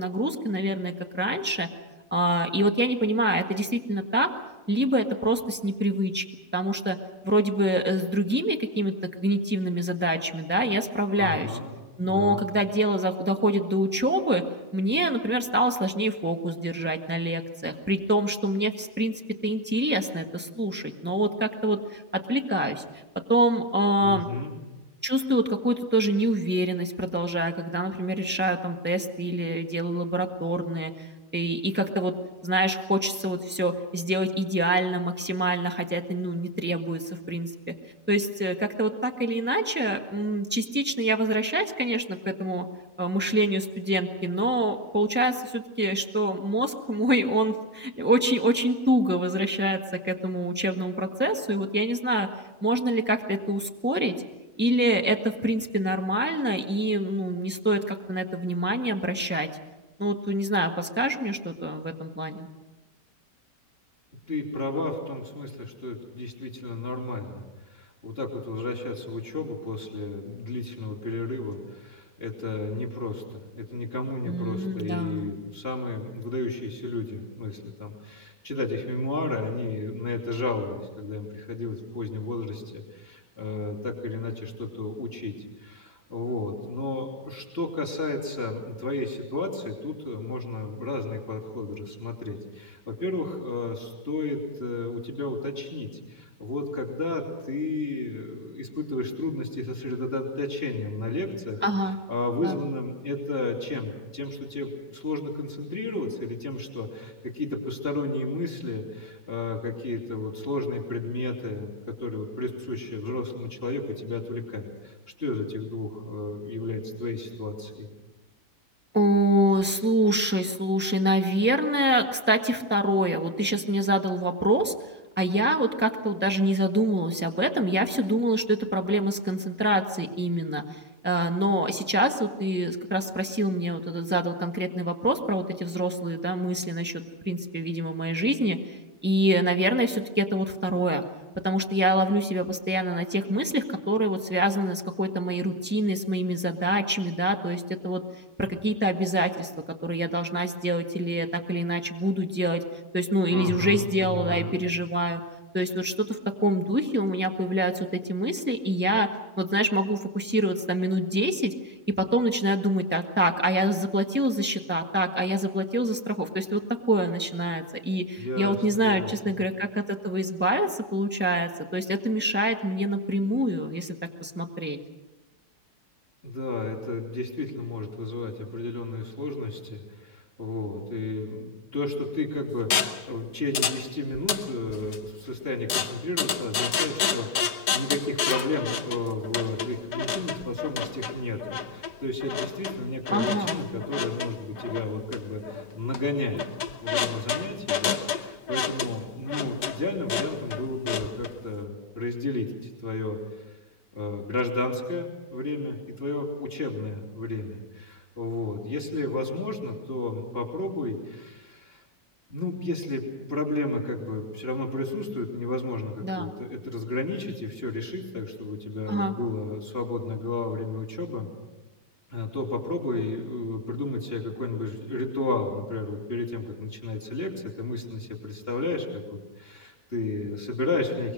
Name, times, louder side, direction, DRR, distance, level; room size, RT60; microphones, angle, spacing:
voice 1, 0.0-1.7 2.1-4.3 4.7-6.2 6.5-7.0 7.2-11.6 12.0-14.4 14.7-19.1 19.4-22.8 23.3-24.3 25.0-31.1 31.3-32.1 32.4-37.7 38.1-42.6 43.0-49.8 50.0-52.3 52.6-54.1 54.6-59.5 60.0-62.5 74.3-75.3 101.6-102.0 102.4-102.6 118.9-124.7 125.2-130.6 131.0-136.9 137.2-138.6 139.0-141.0 141.4-148.0 148.4-149.5 149.8-152.6 152.9-155.2 155.5-159.1 159.4-161.5 162.0-166.6 166.9-174.8 193.1-193.6 216.0-216.3 218.9-219.1, right 1 dB, 5° right, 4 dB, 1.4 m, -26 dB
voice 2, 11.2-11.7 12.0-12.5 24.0-24.5 64.3-67.4 67.7-73.2 73.5-85.3 85.6-114.9 115.2-117.9 153.3-154.6 168.2-169.4 176.2-196.4 196.8-203.2 203.9-211.8 212.3-221.3 222.1-231.1, left 2 dB, 35° left, -3 dB, 3.3 m, -32 dB
sound 1, 182.7-183.0 183.5-183.9 184.1-185.0 185.7-201.3, left 8 dB, 75° left, 1.6 m, -30 dB
23.5 x 22.5 x 6.5 m, 1.1 s
omnidirectional pair, 1.9 m